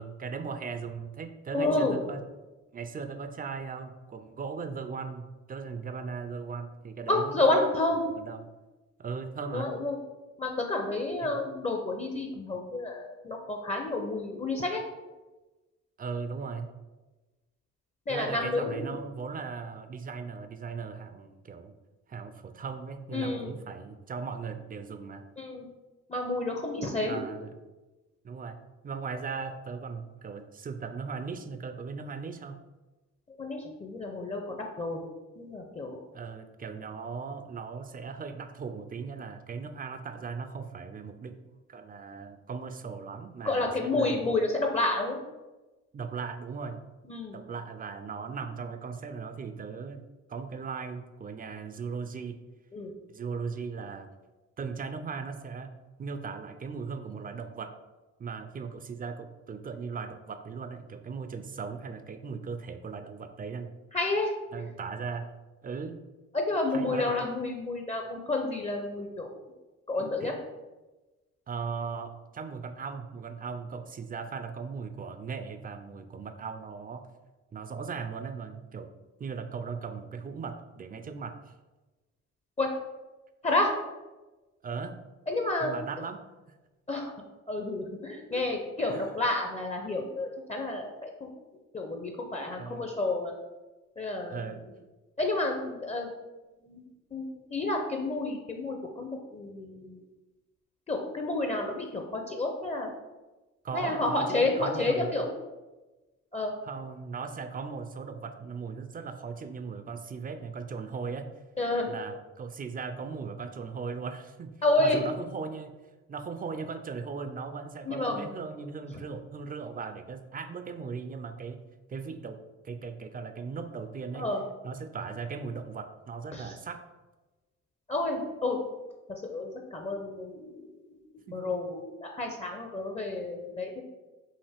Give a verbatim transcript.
Cái đấy mùa hè dùng thích. Tớ ngày xưa tớ có Ồ, ngày xưa tớ có chai ờ, của gỗ gần The One, Dolce and Gabbana The One, thì cái ơ, đấy dầu ăn thơm. còn đâu. Ừ, thơm mà. Ờ, ừ. Mà tớ cảm thấy Cái- ờ, đồ của đê giê thì hầu như là nó có khá nhiều mùi unisex ấy. ừ, đúng rồi. Nên Với lại là là nam cái nữ dòng đấy nó vốn là designer designer hạng kiểu hạng phổ thông ấy, nên là cũng ừ, phải cho mọi người đều dùng mà. ừ. Mà mùi nó không bị sến. Ờ, đúng rồi. Và ngoài ra tớ còn kiểu sưu tập nước hoa niche nữa cơ, có biết nước hoa niche không? Con nít thì như là hồi lâu có đọc rồi. Nhưng mà kiểu Ờ, kiểu nó nó sẽ hơi đặc thù một tí, như là cái nước hoa nó tạo ra nó không phải về mục đích gọi là commercial lắm, mà gọi là nó cái sẽ mùi là mùi nó sẽ độc lạ đúng không? độc lạ, đúng rồi. Độc Ừ. lạ và nó nằm trong cái concept của nó. Thì tớ có một cái line của nhà Zoology. Ừ. Zoology là từng chai nước hoa nó sẽ miêu tả lại cái mùi hương của một loài động vật, mà khi mà cậu sinh ra cậu tưởng tượng như loài động vật đấy luôn đấy, kiểu cái môi trường sống hay là cái mùi cơ thể của loài động vật đấy đang Hay đấy. đang tả ra. Ừ, Ơ nhưng mà hay mùi nào mà. là mùi mùi nào mùi con gì là mùi kiểu cậu ấn tượng nhất? Ờ, trong mùi con ong mùi con ong cậu xịt ra phát là có mùi của nghệ và mùi của mật ong, nó nó rõ ràng luôn đấy, mà kiểu như là cậu đang cầm một cái hũ mật để ngay trước mặt. Ui, thật á? Ờ, Ơ nhưng nhưng mà mà đắt lắm. ừ, nghe kiểu độc lạ là là hiểu rồi, chắc chắn là sẽ không kiểu bởi vì không phải là hàng Ờ, commercial mà. Nên là ờ, thế nhưng mà ờ, ý là cái mùi cái mùi của con vật ừ, kiểu cái mùi nào nó bị kiểu khó chịu á, hay là hay là có họ họ có chứ, chế có họ chế theo nhiều. kiểu ờ Không, nó sẽ có một số động vật nó mùi rất, rất là khó chịu, như mùi của con civet này, con trồn hôi ấy, ờ, là cậu xì ra có mùi của con trồn hôi luôn. Mặc ôi dù nó không hôi như nó không hôi như con trời hôi, nó vẫn sẽ nhưng có mà những cái hương như hương rượu hương rượu vào để cái át bớt cái mùi đi, nhưng mà cái cái vị đầu cái cái cái gọi là cái nốt đầu tiên ấy, ờ nó sẽ tỏa ra cái mùi động vật, nó rất là sắc. ôi ôi thật sự rất cảm ơn bro đã khai sáng cho tớ về đấy.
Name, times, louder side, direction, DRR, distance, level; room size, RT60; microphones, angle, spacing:
voice 1, 0.0-2.2 2.7-7.4 8.1-8.5 9.0-9.7 11.2-11.4 16.0-16.7 18.1-21.7 22.1-25.2 27.1-27.5 28.2-28.6 28.8-32.6 36.1-41.3 41.7-44.2 45.9-46.8 47.3-50.0 50.3-52.4 53.1-54.1 54.6-55.7 56.0-57.7 58.2-63.7 64.5-65.3 65.6-66.0 66.7-67.1 70.0-70.3 71.5-77.1 77.5-78.9 79.2-81.5 84.6-84.9 85.6-86.2 88.3-88.5 88.9-89.1 92.6-92.8 94.3-94.6 103.6-105.1 106.6-111.3 111.9-114.5 114.8-115.7 116.1-121.6 121.9-124.2 124.6-126.8 131.3-131.4 133.5-133.6, right 5 dB, 30° right, 9 dB, 0.4 m, -38 dB
voice 2, 1.5-2.0 7.1-8.0 9.5-10.0 10.4-14.8 18.1-18.9 23.1-23.5 25.4-25.7 26.1-27.2 33.4-35.0 35.4-36.0 43.4-45.2 47.1-47.4 52.7-52.9 63.9-64.3 66.3-69.3 69.9-70.3 82.6-82.7 83.4-83.7 85.3-85.7 86.9-87.1 87.5-91.3 91.7-93.3 94.0-94.4 95.2-96.1 96.7-96.8 97.1-100.0 100.9-102.9 103.7-105.3 106.3-106.5 111.6-111.9 114.6-115.0 117.8-118.3 124.1-124.4 126.3-126.5 127.9-128.6 129.2-133.8, left 2 dB, 25° left, 2 dB, 0.6 m, -30 dB
5.5 x 2.5 x 3.4 m, 1.1 s
cardioid pair, 90°, 30 cm